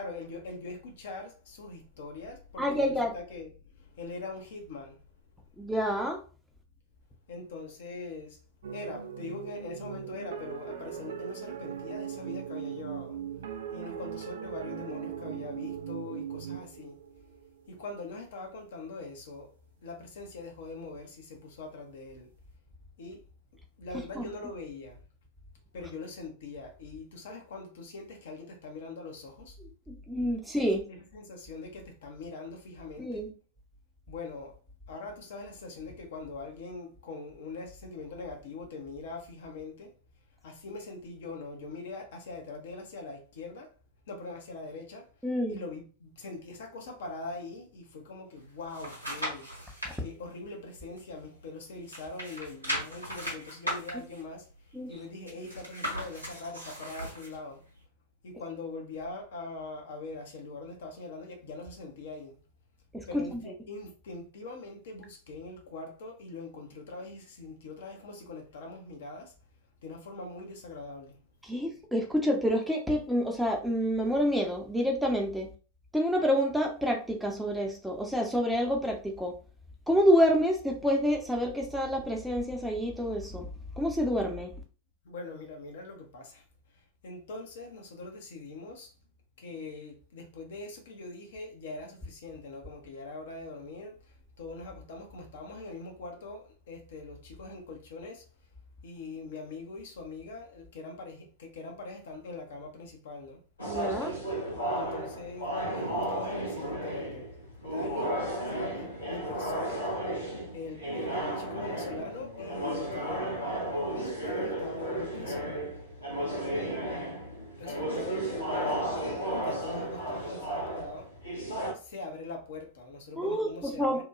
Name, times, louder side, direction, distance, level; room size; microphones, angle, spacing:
voice 1, 0.0-3.5 4.0-5.0 7.3-8.4 8.7-13.2 13.7-17.0 17.7-19.5 19.8-22.3 23.0-23.2 23.8-25.0 25.7-29.6 30.9-33.2 34.1-34.5 34.9-39.9 40.4-43.7 44.1-45.0 45.5-49.5 50.0-54.4 54.9-57.6 58.2-62.3 63.1-69.3 69.8-71.1 85.1-86.4 87.0-88.9 89.4-94.0 94.4-98.2 98.8-103.4 104.7-107.3 107.6-108.2 108.5-109.8 110.5-113.4 113.9-115.6 117.6-119.1 119.4-121.1 121.9-124.0, left 3 dB, 60° left, 0.7 m, -42 dB
voice 2, 2.6-3.1 5.6-6.2 23.9-24.3 29.9-30.8 33.0-33.3 45.2-45.6 53.9-54.0 54.7-54.9 62.9-63.2 71.5-75.5 75.9-79.3 79.9-83.5 83.8-84.5 103.7-104.2 123.2-124.0, equal, 5° right, 0.6 m, -28 dB
sound 1, 8.6-17.9, right 8 dB, 60° right, 0.3 m, -39 dB
Turning Pages of Book, 48.4-50.0 50.4-51.6 51.8-57.4 57.8-57.9, equal, 85° right, 0.8 m, -38 dB
Ben Shewmaker - Nicene Creed, 103.6-121.7, right 1 dB, 80° left, 1.0 m, -33 dB
2.9 x 2.2 x 2.3 m
figure-of-eight pair, 90°, 0 cm